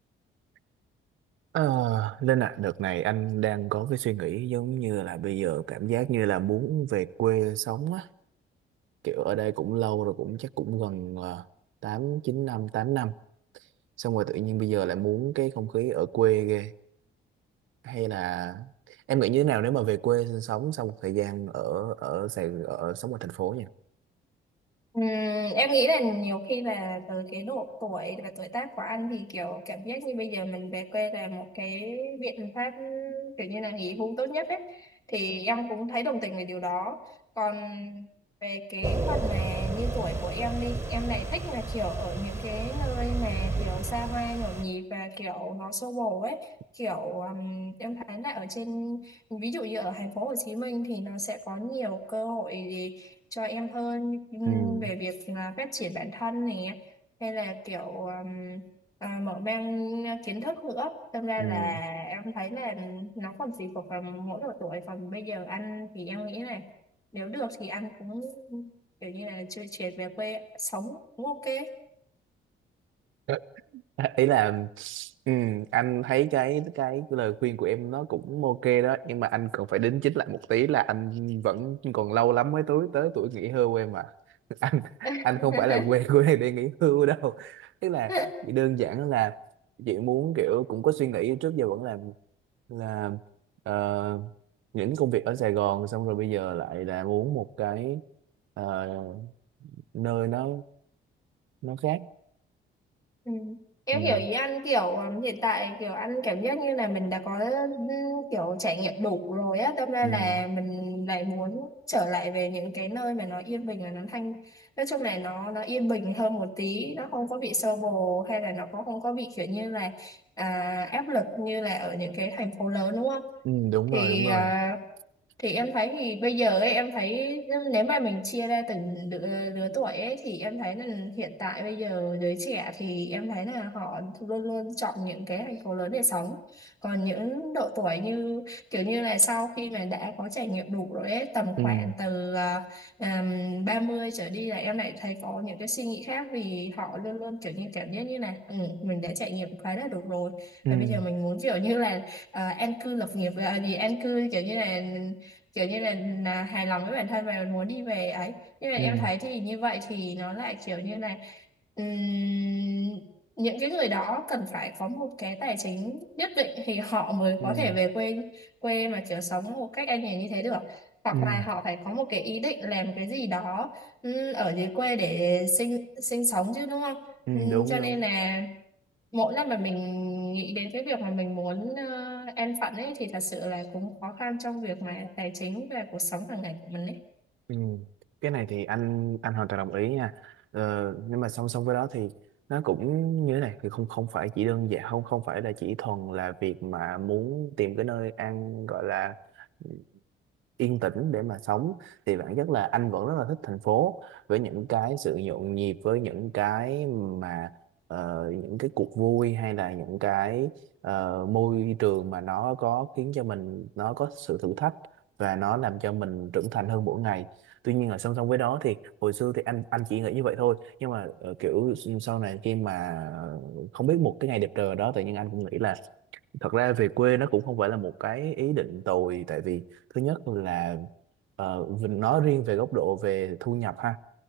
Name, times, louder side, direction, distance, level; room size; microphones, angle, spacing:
voice 1, 1.5-8.1 9.0-11.5 11.8-13.1 14.0-16.7 17.8-18.7 19.1-23.7 54.5-54.9 61.4-61.8 73.3-73.4 73.7-84.1 84.6-88.1 88.5-89.4 89.8-92.1 92.7-93.2 93.7-94.3 94.7-98.0 98.6-99.3 99.6-100.6 101.6-102.1 103.9-104.2 110.0-110.4 123.4-124.5 141.6-141.9 150.6-151.0 158.8-159.1 167.4-167.7 171.1-171.4 177.3-178.0 187.5-187.9 188.2-192.1 192.5-199.1 199.6-199.8 200.6-207.5 207.9-210.5 210.8-214.8 215.2-217.3 217.6-225.8 226.4-229.7 229.9-230.9 231.4-234.0, right 14 dB, 80° right, 0.9 m, -28 dB
voice 2, 24.9-37.0 37.4-38.1 38.4-56.8 57.2-58.7 59.0-66.7 67.1-68.7 69.0-71.7 85.0-85.9 88.1-88.3 103.3-103.6 103.9-123.3 123.9-124.8 125.4-161.4 161.8-163.1 163.4-177.0 177.3-178.5 179.1-187.0, right 1 dB, 15° left, 3.8 m, -31 dB
Thunder / Rain, 38.8-44.6, right 3 dB, 15° right, 3.4 m, -31 dB
29.5 x 18.0 x 8.2 m
cardioid pair, 90°, 20 cm